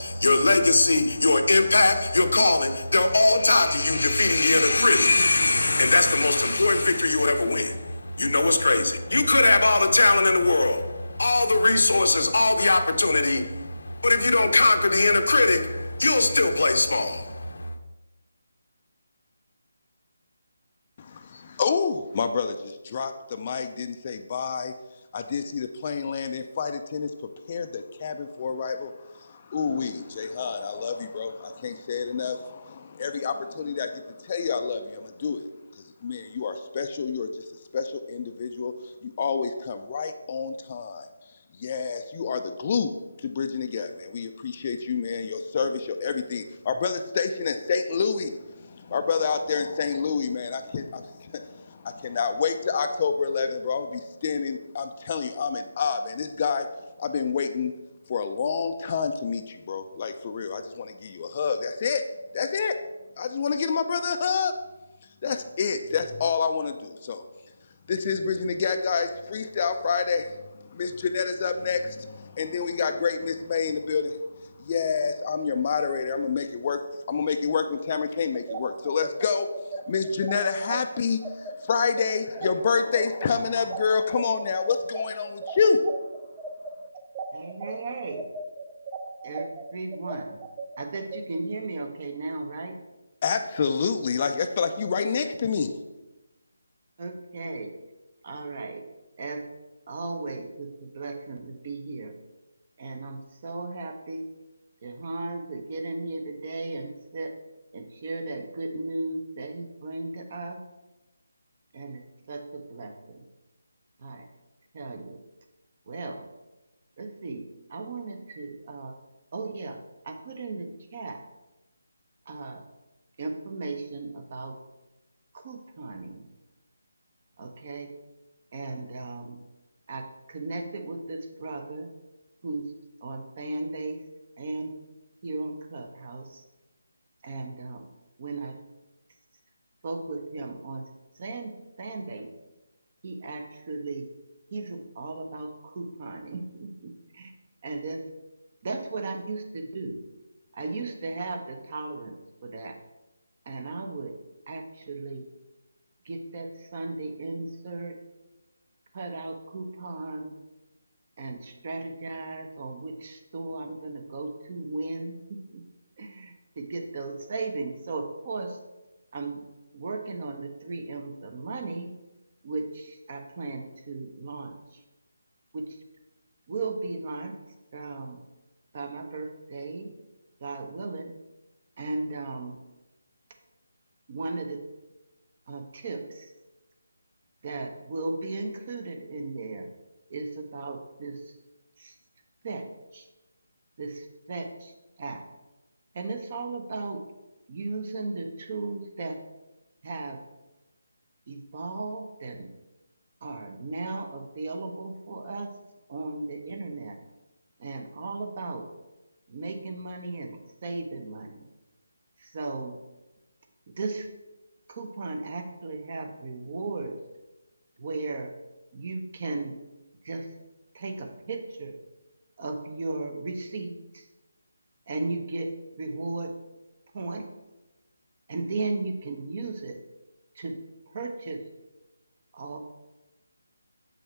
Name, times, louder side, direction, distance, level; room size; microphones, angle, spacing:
voice 1, 0.0-17.7, left 2 dB, 75° left, 0.9 m, -21 dB
voice 2, 21.0-24.7 25.1-27.1 27.5-35.5 36.0-37.4 37.7-41.1 41.6-42.9 43.2-56.7 57.0-57.7 58.1-62.0 62.3-62.7 63.2-64.5 65.2-67.2 67.9-76.8 77.1-79.5 79.9-85.8 93.2-95.8, left 5 dB, 35° left, 0.5 m, -28 dB
sound 1, 78.3-87.7 88.1-91.2, right 4 dB, 15° right, 0.5 m, -37 dB
voice 3, 87.3-88.3 89.2-90.4 90.8-92.8 97.0-97.8 98.2-98.8 99.2-99.4 99.9-102.2 102.8-104.3 104.8-107.4 107.7-110.6 111.7-113.2 114.0-114.3 114.7-115.2 115.9-116.3 117.0-118.9 119.3-119.8 120.0-121.2 122.3-122.6 123.2-124.6 125.3-126.3 127.4-127.9 128.5-129.4 129.9-131.9 132.4-132.7 133.0-134.0 134.4-134.8 135.2-136.4 137.2-137.9 138.2-138.6 139.8-140.9 141.2-142.3 143.0-144.1 144.5-147.3 147.6-148.1 148.6-150.0 150.5-152.8 153.5-154.2 154.5-155.3 156.0-158.0 158.9-160.4 161.2-165.6 166.0-168.6 169.1-169.4 169.7-171.9 172.4-174.8 175.5-175.8 176.5-177.3 177.7-178.2 178.7-179.9 180.4-181.1 181.8-182.6 184.1-184.6 185.5-186.3 187.4-189.7 190.1-191.2 191.8-191.9 192.4-192.7 192.9-193.1 193.8-194.7 195.0-195.2 195.9-197.0 197.5-199.2 199.8-200.2 201.3-202.5 203.2-205.5 205.9-207.0 207.6-208.7 209.3-211.5 212.2-212.8 213.7-214.1 214.7-217.0 217.8-218.3 218.7-219.6 220.0-220.3 220.7-221.8 222.4-224.1 224.9-226.3 226.9-227.3 228.3-229.8 230.3-230.6 230.9-231.4 232.3-232.6, right 3 dB, 40° right, 1.0 m, -35 dB
7.6 x 5.4 x 4.4 m
figure-of-eight pair, 160°, 0 cm